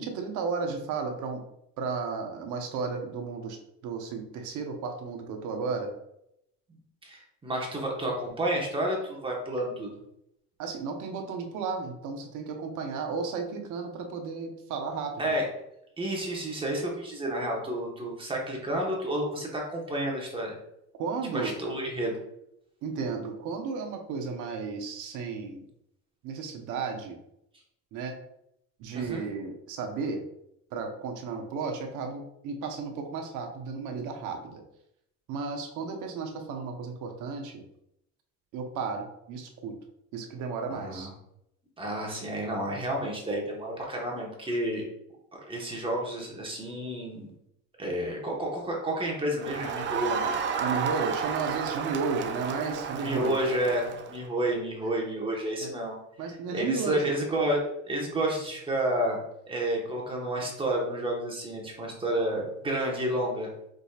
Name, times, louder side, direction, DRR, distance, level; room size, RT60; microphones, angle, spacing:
voice 1, 0.0-1.4 1.8-3.6 3.8-5.9 10.6-15.3 21.0-21.6 22.8-25.6 26.2-27.2 27.9-28.2 28.8-30.2 30.7-34.6 35.3-37.6 38.5-39.8 40.1-41.1 50.6-53.3 55.6-55.7 56.2-57.1, right 4 dB, 65° right, 3 dB, 1.1 m, -33 dB
voice 2, 7.0-9.9 15.2-15.5 16.0-20.5 21.3-22.2 28.9-29.3 40.7-41.1 41.8-44.8 45.3-47.3 47.8-50.3 53.0-56.0 56.5-59.2 59.5-63.5, right 1 dB, 15° right, -2 dB, 1.4 m, -30 dB
Crowd, 49.4-54.2, right 6 dB, 35° right, 0.5 m, -32 dB
5.2 x 4.1 x 2.4 m, 0.78 s
cardioid pair, 125°, 33 cm